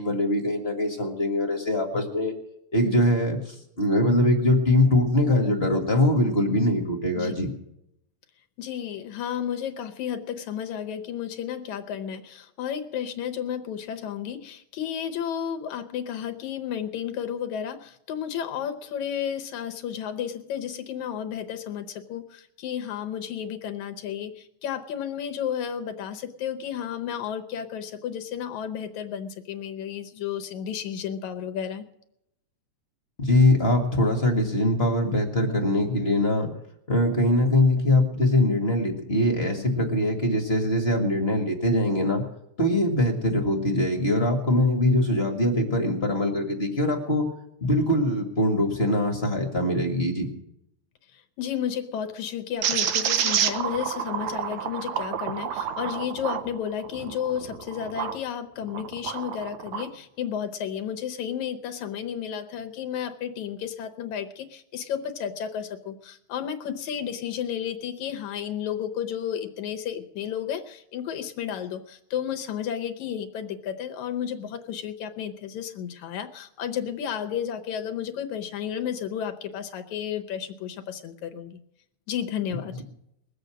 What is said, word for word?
वाले भी कहीं न कहीं समझेंगे और ऐसे आपस में एक जो है म मतलब एक जो टीम टूटने का जो डर होता है, वो बिल्कुल भी नहीं टूटेगा। जी। जी। जी, हाँ, मुझे काफ़ी हद तक समझ आ गया कि मुझे ना क्या करना है। और एक प्रश्न है जो मैं पूछना चाहूँगी कि ये जो आपने कहा कि मेंटेन करूँ वग़ैरह, तो मुझे और थोड़े सा सुझाव दे सकते हैं जिससे कि मैं और बेहतर समझ सकूँ कि हाँ, मुझे ये भी करना चाहिए? क्या आपके मन में जो है वो बता सकते हो कि हाँ, मैं और क्या कर सकूँ जिससे ना और बेहतर बन सके मेरी जो स डिसीज़न पावर वग़ैरह है? जी, आप थोड़ा-सा डिसीज़न पावर बेहतर करने के लिए ना अ, कहीं न कहीं देखिए आप जैसे निर्णय लेते ये ऐसी प्रक्रिया है कि जैसे जैसे-जैसे आप निर्णय लेते जाएँगे ना, तो ये बेहतर होती जाएगी और आपको मैंने अभी जो सुझाव दिया, आप एक बार इन पर अमल करके देखिए और आपको बिल्कुल पूर्ण रूप से ना सहायता मिलेगी। जी। जी, मुझे बहुत खुशी हुई कि आपने अच्छे से समझाया, मुझे स समझ आ गया कि मुझे क्या करना है। और ये जो आपने बोला कि जो सबसे ज़्यादा है कि आप कम्युनिकेशन वग़ैरह करिए, ये बहुत सही है। मुझे सही में इतना समय नहीं मिला था कि मैं अपनी टीम के साथ ना बैठ के इसके ऊपर चर्चा कर सकूँ। और मैं खुद से ही डिसीज़न ले लेती कि हाँ, इन लोगों को जो इतने से इतने लोग हैं, इनको इसमें डाल दो। तो मुझे समझ आ गया कि यहीं पर दिक्कत है और मुझे बहुत खुशी हुई कि आपने इतने से समझाया। और जभी भी आगे जाके अगर मुझे कोई परेशानी हो ना, मैं ज़रूर आपके पास आके प्रश्न पूछना पसंद करूँगी। जी, धन्यवाद। जी।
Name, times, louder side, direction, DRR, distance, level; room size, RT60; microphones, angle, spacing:
voice 1, 0.0-2.3 2.7-7.5 33.2-36.5 36.9-42.2 42.6-47.3 47.6-50.3, left 1 dB, 25° left, 3 dB, 1.7 m, -22 dB
voice 2, 8.6-31.8 51.1-81.6 82.1-82.7, left 9 dB, 80° left, 6 dB, 2.3 m, -32 dB
sound 1, 52.6-58.2 58.7-59.9, right 9 dB, 75° right, 2.3 m, -29 dB
21.0 x 8.0 x 6.2 m, 0.80 s
omnidirectional pair, 3.4 m